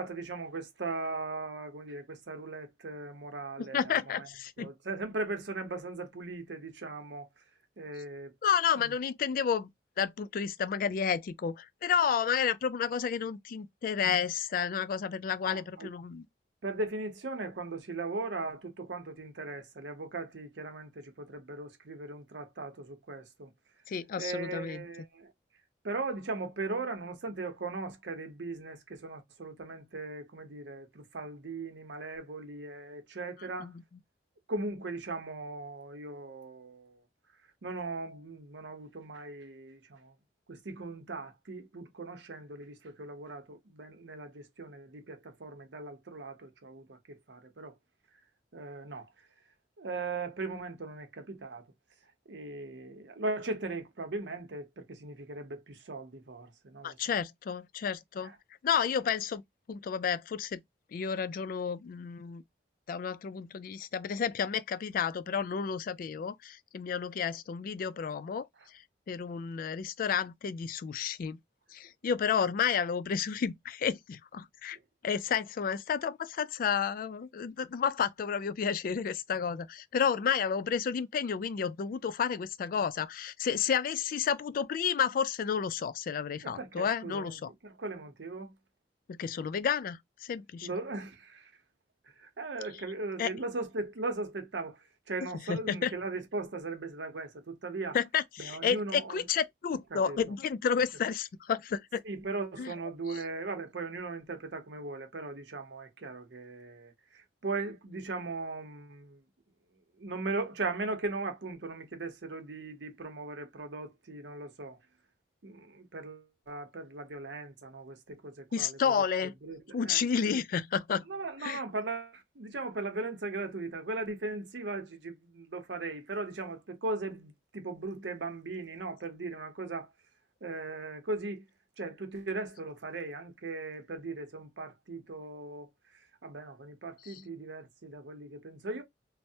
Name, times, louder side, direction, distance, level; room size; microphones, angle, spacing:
voice 1, 0.0-4.3 4.6-7.3 7.8-8.3 8.8-8.9 15.4-15.9 16.6-23.5 24.2-25.3 25.8-33.7 34.5-37.0 37.6-40.1 40.5-47.7 48.5-49.1 49.8-51.6 52.3-57.0 58.2-58.3 86.4-88.5 90.6-91.5 92.2-94.8 95.1-98.0 98.4-99.3 99.9-100.2 102.0-109.2 110.0-114.8 115.4-118.9 119.2-119.6 119.8-120.0 121.1-129.9 130.4-131.4 131.8-135.7 136.2-138.8, right 3 dB, 85° right, 0.8 m, -38 dB
voice 2, 3.7-4.7 8.4-9.7 10.0-16.2 23.9-24.8 33.6-33.7 56.8-58.3 58.6-59.4 59.7-60.6 60.9-62.4 62.9-68.4 69.1-71.4 71.7-74.8 75.0-87.5 89.1-90.7 93.2-93.3 95.5-95.9 97.9-102.0 102.6-102.7 103.1-103.2 118.5-119.3 119.7-121.0 121.4-121.6 137.0-137.2, left 7 dB, 50° left, 0.3 m, -31 dB
3.2 x 2.1 x 2.7 m
head